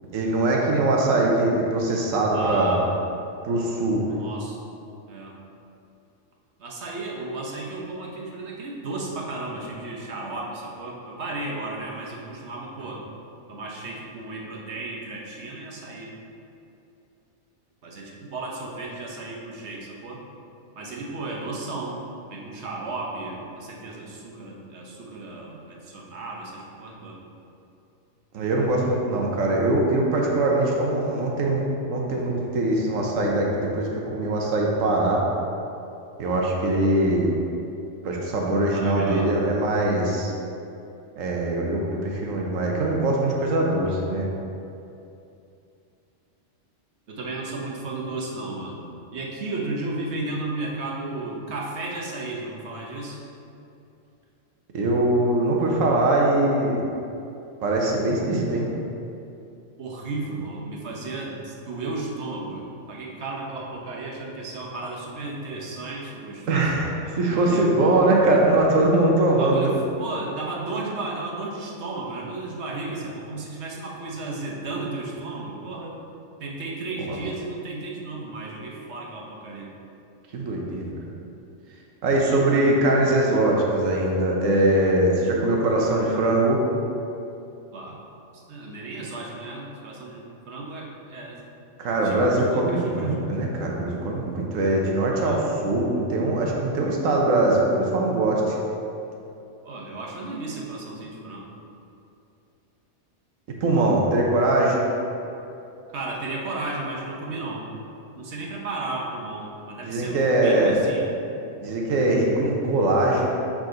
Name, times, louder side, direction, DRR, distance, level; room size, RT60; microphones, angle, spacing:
voice 1, 0.1-2.8 3.4-4.0 28.3-31.6 31.9-33.5 33.7-35.2 36.2-37.3 38.0-40.3 41.2-44.3 54.7-56.8 57.6-58.7 66.5-69.7 77.0-77.2 80.3-80.9 82.0-86.6 91.8-98.6 103.6-104.8 109.8-110.8 111.6-113.2, right 2 dB, 90° right, -1 dB, 1.2 m, -22 dB
voice 2, 2.3-3.0 4.1-4.6 5.1-5.3 6.6-13.0 13.5-16.1 17.8-20.2 20.8-22.0 22.3-27.2 38.7-39.3 47.1-48.8 49.1-53.2 58.5-58.6 59.8-66.7 67.3-67.7 69.4-76.0 76.4-79.7 87.7-88.0 88.5-91.4 92.0-93.1 95.1-95.5 99.6-101.4 105.9-107.7 108.2-111.1, right 2 dB, 60° right, -2 dB, 1.2 m, -34 dB
7.1 x 5.0 x 3.8 m, 2.7 s
omnidirectional pair, 1.3 m